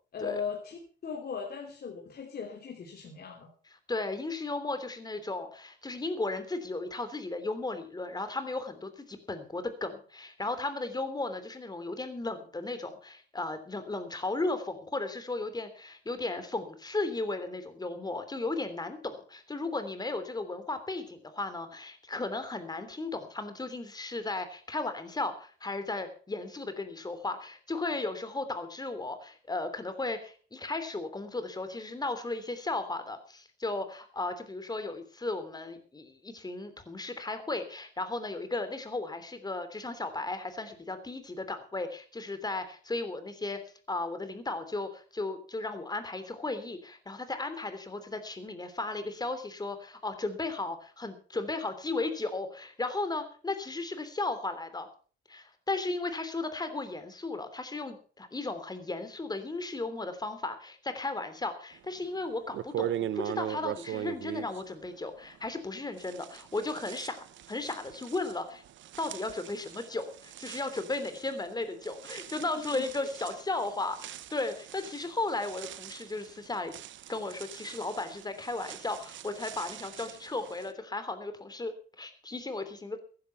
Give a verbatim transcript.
对。呃，听说过，但是我不太记得它具体是什么样的。对，英式幽默就是那种，就是英国人自己有一套自己的幽默理论，然后他们有很多自己本国的梗，然后他们的幽默呢，就是那种有点冷的那种，呃，冷冷嘲热讽，或者是说有点有点讽刺意味的那种幽默，就有点难懂。就如果你没有这个文化背景的话呢，可能很难听懂他们究竟是在开玩笑，还是在严肃的跟你说话，就会有时候导致我，呃，可能会一开始我工作的时候其实是闹出了一些笑话的。就呃，就比如说有一次我们一一群同事开会，然后呢有一个那时候我还是一个职场小白，还算是比较低级的岗位，就是在，所以我那些啊、呃我的领导就就就让我安排一次会议，然后他在安排的时候就在群里面发了一个消息说，哦准备好很准备好鸡尾酒，然后呢那其实是个笑话来的。但是因为他说的太过严肃了，他是用一种很严肃的英式幽默的方法在开玩笑，但是因为我搞不懂，Recording in 不知道 mono, 他到底是 rustling 认 of 真的让我 leaves. 准备酒，还是不是认真的，我就很傻很傻的去问了，到底要准备什么酒，就是要准备哪些门类的酒，就闹出了一个小笑话。对，但其实后来我的同事就是私下里跟我说，其实老板是在开玩笑，我才把那条消息撤回了，就还好那个同事提醒我提醒的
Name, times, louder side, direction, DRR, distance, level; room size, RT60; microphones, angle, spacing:
voice 1, 0.1-3.5 72.6-72.8, left 6 dB, 50° left, 0 dB, 3.3 m, -38 dB
voice 2, 3.9-43.6 43.9-54.9 55.3-68.6 69.0-76.7 77.1-83.0, left 2 dB, 20° left, 10 dB, 3.1 m, -35 dB
sound 1, 62.0-62.1 62.5-65.7 66.0-80.7, right 11 dB, 70° right, 0.8 m, -41 dB
15.0 x 10.5 x 5.8 m, 0.42 s
cardioid pair, 90°, 20 cm